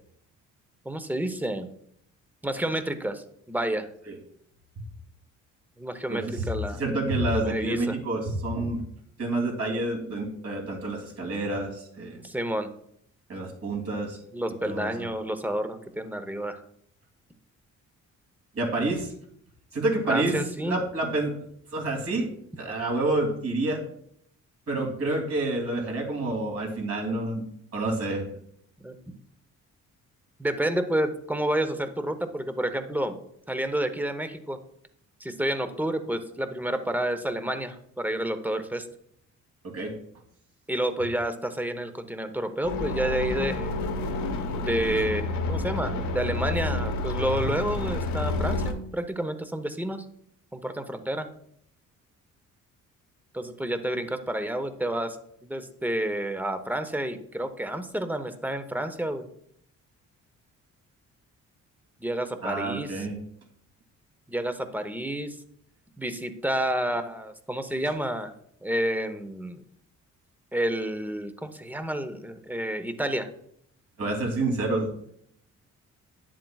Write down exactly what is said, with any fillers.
¿cómo se dice? Más geométricas, vaya. Sí. Más geométrica pues, la... Es cierto que las de aquí de México son, tienen más detalle eh, tanto en las escaleras, eh, Simón, en las puntas. Los peldaños, los adornos que tienen arriba. ¿Y a París? Siento que París, Francia, sí. la, la, o sea, sí, a huevo iría, pero creo que lo dejaría como al final, ¿no? O no sé. Depende, pues, cómo vayas a hacer tu ruta, porque, por ejemplo, saliendo de aquí de México, si estoy en octubre, pues la primera parada es Alemania para ir al Oktoberfest. Ok. Y luego pues ya estás ahí en el continente europeo, pues ya de ahí de, de ¿cómo se llama? De Alemania, pues luego, luego está Francia, prácticamente son vecinos, comparten frontera. Entonces pues ya te brincas para allá, güey, te vas desde a Francia y creo que Ámsterdam está en Francia, güey. Llegas a París. Ah, okay. Llegas a París, visitas, ¿cómo se llama? Eh, el, ¿cómo se llama? Eh, Italia. Te voy a ser sincero,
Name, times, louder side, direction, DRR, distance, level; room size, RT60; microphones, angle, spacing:
voice 1, 0.8-1.7 2.4-3.9 5.8-6.8 7.3-7.9 12.2-12.7 14.3-16.6 20.1-20.8 28.8-28.9 30.4-33.2 33.5-34.6 35.2-38.9 40.7-43.8 44.6-50.0 50.5-51.3 53.3-55.2 55.4-59.3 62.0-63.1 64.3-65.4 66.0-68.3 68.6-69.6 70.5-73.3, right 1 dB, 5° right, 9 dB, 0.8 m, -30 dB
voice 2, 6.1-6.4 6.8-8.8 9.2-12.2 13.3-14.2 14.6-15.1 18.5-19.1 19.7-20.4 20.6-21.3 21.7-22.3 22.6-23.8 24.7-27.4 27.7-28.3 39.6-40.0 62.4-63.2 67.9-68.0 74.0-75.1, right 2 dB, 55° right, 0 dB, 2.9 m, -28 dB
sound 1, 42.6-48.7, left 2 dB, 75° left, 1.2 m, -29 dB
10.5 x 7.5 x 2.3 m, 0.69 s
cardioid pair, 90°, 30 cm